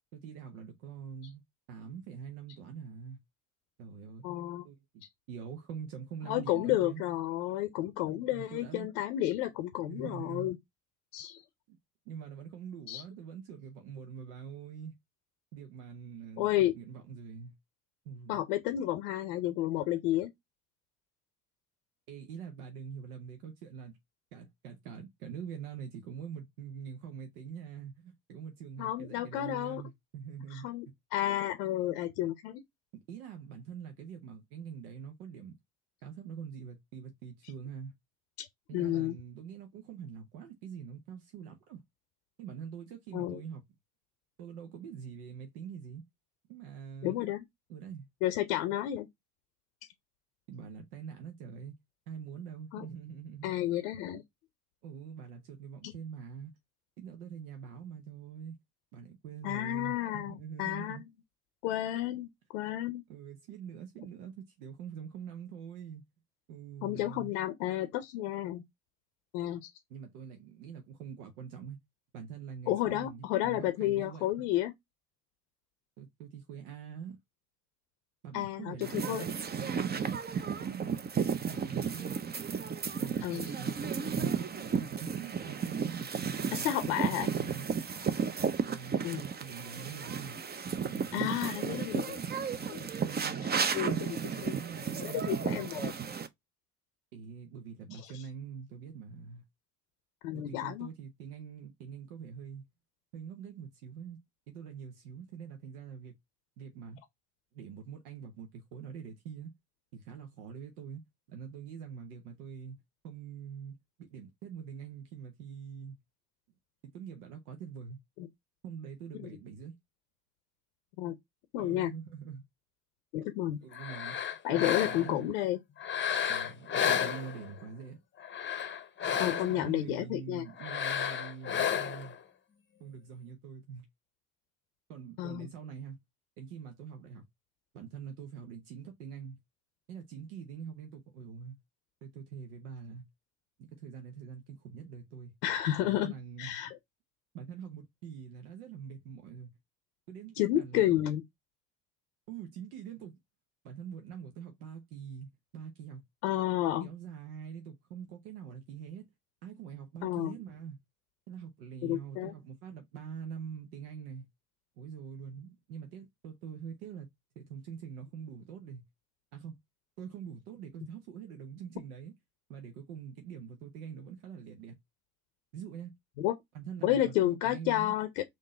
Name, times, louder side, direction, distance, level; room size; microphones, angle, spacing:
voice 1, 0.1-1.4 1.7-3.2 3.8-4.3 4.6-7.0 8.1-8.9 9.9-10.5 11.7-11.8 12.1-15.0 15.5-17.5 18.0-18.5 22.1-24.0 24.3-30.7 32.9-35.5 36.0-37.9 38.7-41.8 42.4-43.6 44.4-46.0 46.5-47.2 47.7-48.1 50.5-51.8 52.1-53.6 54.8-56.6 57.0-58.6 58.9-61.0 63.1-66.0 66.5-67.3 69.9-71.8 72.1-74.3 76.0-77.2 78.2-80.1 80.6-82.1 83.0-86.7 87.0-87.7 88.7-90.4 90.8-91.4 93.1-93.5 93.8-95.6 97.1-99.4 100.3-102.6 103.1-104.2 104.5-106.1 106.6-107.0 107.5-109.5 109.9-111.0 111.3-112.8 113.0-116.0 116.9-118.0 118.6-119.7 121.6-122.4 123.6-124.2 124.5-125.3 126.3-128.0 129.2-132.2 132.8-133.8 134.9-136.0 136.4-137.2 137.7-139.4 139.9-141.6 142.0-143.0 143.6-145.3 145.8-146.6 147.3-149.5 150.1-151.0 152.3-153.2 153.6-156.0 156.8-159.0 159.4-160.8 161.3-164.3 164.8-167.1 167.4-168.8 169.3-169.6 170.0-172.1 172.5-174.7 175.5-175.9 176.5-178.0, right 7 dB, 85° right, 0.7 m, -44 dB
voice 2, 4.2-4.6 6.2-10.6 11.1-11.4 12.9-13.0 16.4-16.7 18.3-20.3 28.8-29.8 30.5-30.9 31.1-32.6 38.4-38.5 38.7-39.2 43.1-43.4 47.0-47.4 48.2-49.1 52.7-52.9 53.4-54.2 55.8-55.9 59.4-61.0 61.6-63.0 66.8-68.6 69.3-69.7 72.7-74.7 78.3-79.2 83.2-83.5 86.5-87.3 89.0-89.3 91.1-92.2 92.7-92.9 93.7-94.2 94.4-94.5 95.0-95.9 97.9-98.0 100.2-100.9 118.2-118.3 119.2-119.3 121.0-121.1 121.5-121.9 123.1-123.6 124.4-125.6 129.2-130.4 135.2-135.5 145.4-146.1 146.4-146.8 150.4-151.2 156.2-156.9 160.0-160.4 161.8-162.3 176.2-176.3 176.8-178.2, left 13 dB, 80° left, 0.6 m, -31 dB
sound 1, 78.8-96.3, right 6 dB, 25° right, 0.5 m, -33 dB
sound 2, 123.7-125.2 125.8-127.7 128.2-129.7 130.6-132.2, left 8 dB, 25° left, 0.7 m, -32 dB
3.6 x 2.6 x 3.7 m
hypercardioid pair, 60°, 44 cm